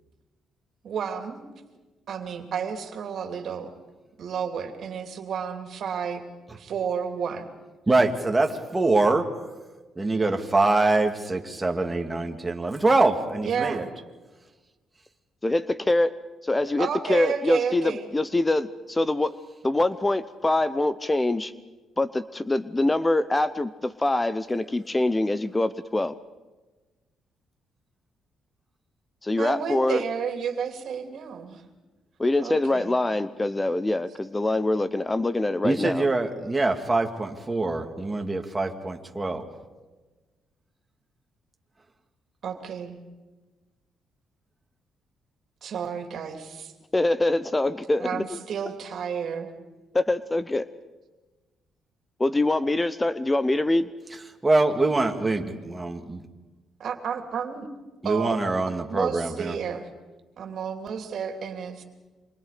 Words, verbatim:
One, I mean, I scroll a little lower and it's one, five, four, one. Right, so that's four. Then you go to five, six, seven, eight, nine, ten, eleven, twelve, and you yeah. made it. So hit the caret. So as you hit okay, the caret, okay, you'll okay. see the you'll see the so the the one point five won't change, but the the the number after the five is going to keep changing as you go up to twelve. So you're I at went four. There, you guys say no. Well, you didn't okay. say the right line because that was yeah because the line we're looking at. I'm looking at it right now. You said now. You're at yeah five point four. You want to be at five point twelve. Okay. Sorry, guys. It's all good. I'm still tired. It's okay. Well, do you want me to start? Do you want me to read? Well, we want we well. I, I'm. I'm we want her on the program. I'm almost there. I'm almost there, and it's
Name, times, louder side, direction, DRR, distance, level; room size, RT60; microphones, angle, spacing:
voice 1, 0.8-1.4 2.1-3.7 4.2-6.2 6.6-7.5 13.4-13.9 16.8-18.1 29.4-31.6 32.4-33.0 42.4-43.0 45.6-46.7 48.0-49.5 55.3-55.6 56.8-57.7 58.0-58.4 58.7-59.9 60.4-61.8, right 7 dB, 65° right, 6 dB, 2.8 m, -31 dB
voice 2, 7.9-9.3 10.0-13.9 35.6-39.5 54.4-56.2 58.0-59.6, right 2 dB, 20° right, 3 dB, 2.4 m, -24 dB
voice 3, 15.4-16.1 16.4-19.3 19.6-21.5 22.0-26.2 29.2-30.0 32.2-36.1 46.9-48.4 49.9-50.7 52.2-53.9, left 2 dB, 15° left, 15 dB, 0.7 m, -24 dB
28.0 x 25.5 x 5.1 m, 1.2 s
cardioid pair, 90°, 0 cm